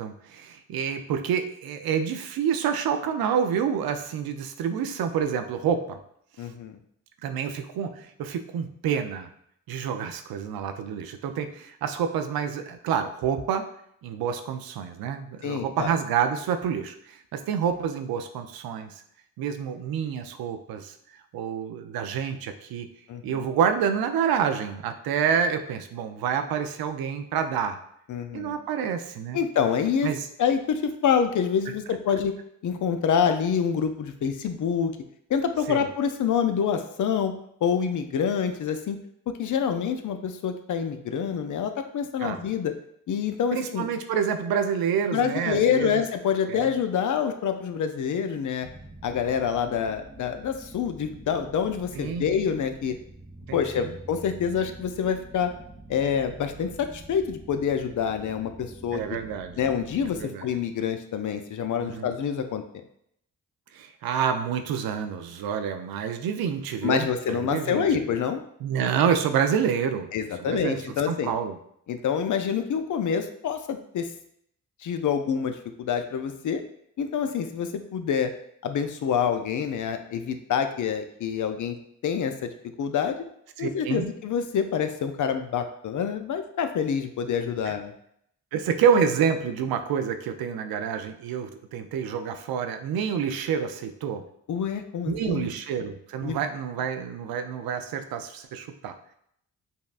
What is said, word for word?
Eh, porque é é difícil achar o canal, viu, assim, de distribuição, por exemplo, roupa, Uhum. também eu fico com eu fico com pena de jogar as coisas na lata do lixo. Então tem as roupas mais claro, roupa em boas condições, né, Sim, roupa claro. rasgada, isso vai para o lixo. Mas tem roupas em boas condições, mesmo minhas roupas ou da gente aqui, e eu Uhum. vou guardando na garagem, até eu penso: "Bom, vai aparecer alguém para dar", e não Uhum. aparece, né. Então, é isso Mas aí que eu te falo, que às vezes você pode encontrar ali um grupo de Facebook, tenta procurar por Sei. esse nome, doação ou imigrantes, assim, porque geralmente uma pessoa que está imigrando, né, ela está começando a Tá. vida, e então assim Principalmente, por exemplo, brasileiros, né, às Brasileiro, é, vezes. você pode até É. ajudar os próprios brasileiros, né, a galera lá da da da sul de da da onde você Sim. veio, né, que, poxa, Entendi. com certeza acho que você vai ficar, eh, bastante satisfeito de poder ajudar, né, uma pessoa É que, verdade, né, um dia é você foi verdade. imigrante também, você já mora nos Estados Uhum. Unidos há quanto tempo? Há muitos anos, olha, mais de vinte, Mas viu, você não mais de nasceu aí, vinte. pois não? Não, eu sou brasileiro, sou brasileiro, Exatamente, sou de então São assim, Paulo. então eu imagino que o começo possa ter s tido alguma dificuldade para você, então assim, se você puder abençoar alguém, né, evitar que, eh, que alguém tenha essa dificuldade, tenho certeza que Sim. você parece ser um cara bacana, vai ficar feliz de poder ajudar, né. Você quer um exemplo de uma coisa que eu tenho na garagem e eu tentei jogar fora, nem o lixeiro aceitou? Ué, como Nem o assim? lixeiro, você não Me vai não vai não vai não vai acertar se você chutar.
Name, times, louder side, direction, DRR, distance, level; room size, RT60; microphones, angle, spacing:
voice 1, 0.0-6.0 7.2-9.3 9.7-13.6 14.0-18.9 19.4-20.9 21.3-22.9 23.2-27.8 28.3-29.4 30.0-30.2 35.7-35.9 42.2-42.4 43.5-46.0 46.5-46.7 52.0-52.3 53.5-53.9 58.9-59.6 60.1-60.5 61.8-62.1 63.7-67.9 68.6-70.1 70.4-70.8 71.1-71.6 83.6-84.1 87.7-87.8 88.5-94.2 95.0-98.9, right 7 dB, 80° right, 8 dB, 0.5 m, -28 dB
voice 2, 6.4-6.8 15.4-15.9 23.1-23.5 28.1-28.6 29.3-30.1 30.4-32.3 32.6-34.9 35.3-37.3 37.6-39.0 39.3-42.7 43.1-43.9 45.1-48.7 49.0-53.0 53.5-55.5 55.9-59.0 59.6-62.6 66.8-68.4 70.1-71.3 71.9-74.1 74.8-76.6 77.0-78.3 78.6-81.8 82.0-82.5 82.8-83.2 83.6-87.9 94.5-95.5 96.2-96.4, left 7 dB, 60° left, 8 dB, 0.5 m, -27 dB
sound 1, 48.6-60.2, right 2 dB, 15° right, 0.4 m, -46 dB
5.3 x 2.1 x 2.4 m, 0.71 s
supercardioid pair, 45°, 36 cm